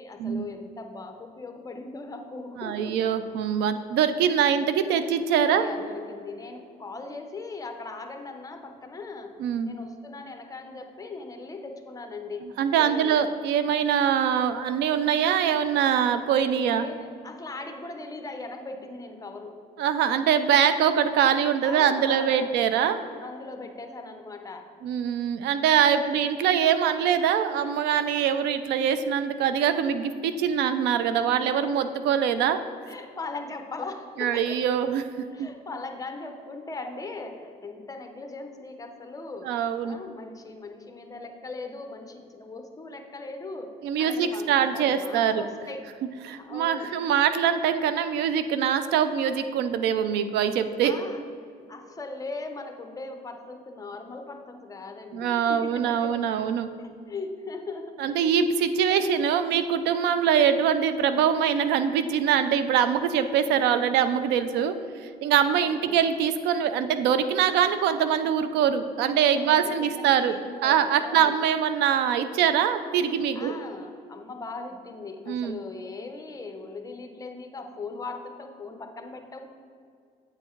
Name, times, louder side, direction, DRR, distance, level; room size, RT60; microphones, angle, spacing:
voice 1, 0.0-3.1 5.4-9.4 9.6-12.5 12.8-13.2 16.5-19.6 21.3-22.6 23.2-24.7 25.9-26.3 31.1-31.7 32.9-34.6 35.3-39.5 39.8-45.8 46.4-46.9 50.8-51.2 51.7-56.2 56.7-58.0 65.6-66.0 69.4-71.3 73.3-79.5, left 3 dB, 20° left, 5 dB, 0.8 m, -39 dB
voice 2, 2.6-5.7 9.4-9.7 12.6-16.9 19.8-23.0 24.8-32.6 34.2-35.0 35.4-35.5 39.4-40.0 43.8-45.4 46.2-51.0 55.1-56.7 58.0-64.8 65.0-70.4 70.6-73.5 75.3-75.6, right 8 dB, 80° right, 11 dB, 0.4 m, -23 dB
8.4 x 4.5 x 4.5 m, 2.4 s
cardioid pair, 110°, 17 cm